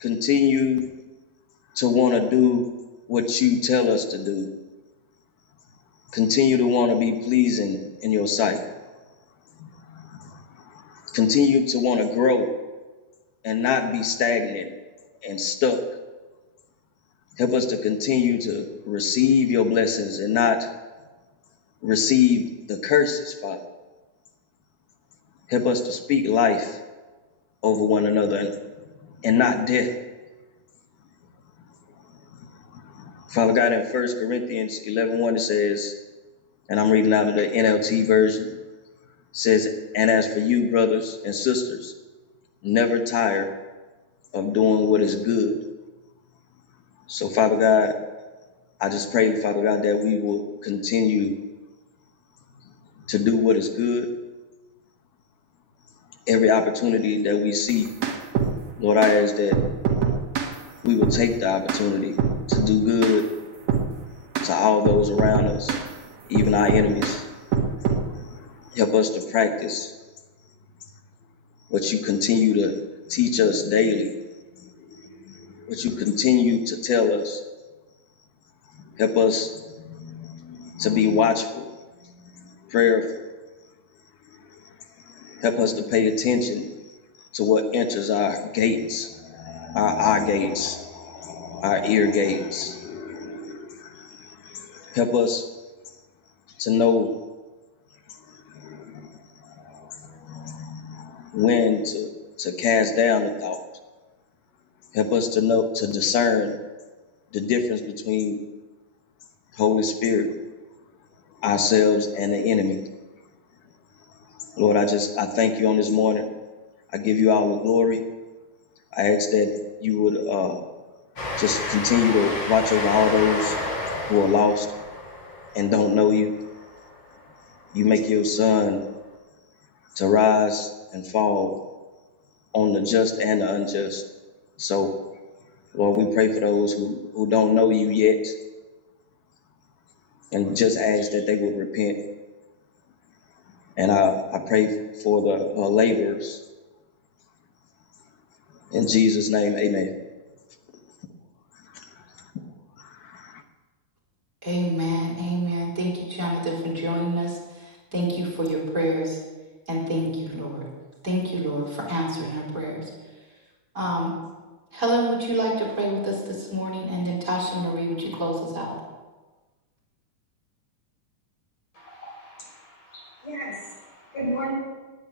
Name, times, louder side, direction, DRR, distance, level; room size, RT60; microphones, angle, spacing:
voice 1, 0.0-0.8 1.8-2.6 3.1-4.5 6.1-8.6 9.6-10.3 11.1-12.5 13.4-14.7 15.2-15.8 17.4-20.7 21.8-23.6 25.5-26.8 27.6-28.5 29.2-29.9 32.4-32.5 32.7-35.9 36.7-38.6 39.3-41.9 42.6-43.5 44.3-45.6 47.1-47.9 48.8-51.3 53.1-54.1 56.3-57.9 58.8-59.6 60.8-62.2 62.5-63.3 64.4-65.8 66.3-67.3 68.1-68.3 68.7-69.9 71.7-72.8 73.1-74.1 74.6-74.7 75.0-77.4 79.0-81.7 82.3-83.2 85.2-86.7 87.3-95.4 96.6-97.1 98.5-99.1 99.5-102.1 102.4-103.6 104.9-106.6 107.3-108.4 109.6-110.3 111.4-112.8 114.6-116.3 116.9-118.0 118.9-119.5 119.8-120.6 121.4-123.5 124.1-124.7 125.5-126.3 127.7-128.8 130.0-131.5 132.5-134.0 134.6-134.9 135.7-138.3 140.3-142.0 143.8-144.7 145.0-146.4 148.7-149.9 151.8-151.9 153.1-153.4, left 6 dB, 75° left, 5 dB, 2.6 m, -22 dB
sound 1, 57.7-58.5 59.0-59.2 59.5-60.5 61.0-61.2 61.7-61.8 62.2-62.7 63.0-63.2 63.7-63.9 64.4-64.5 64.9-65.9 66.4-67.2 67.5-68.0, right 6 dB, 60° right, 2.6 m, -23 dB
Train, 121.2-127.3, left 2 dB, 35° left, 2.8 m, -31 dB
voice 2, 154.4-157.4 157.9-159.2 159.7-160.6 161.0-162.8 163.7-164.1 164.7-168.7, equal, 25° right, -5 dB, 4.4 m, -26 dB
voice 3, 171.7-174.5, right 1 dB, 55° left, -4 dB, 6.8 m, -34 dB
11.0 x 9.5 x 9.3 m, 1.2 s
omnidirectional pair, 3.8 m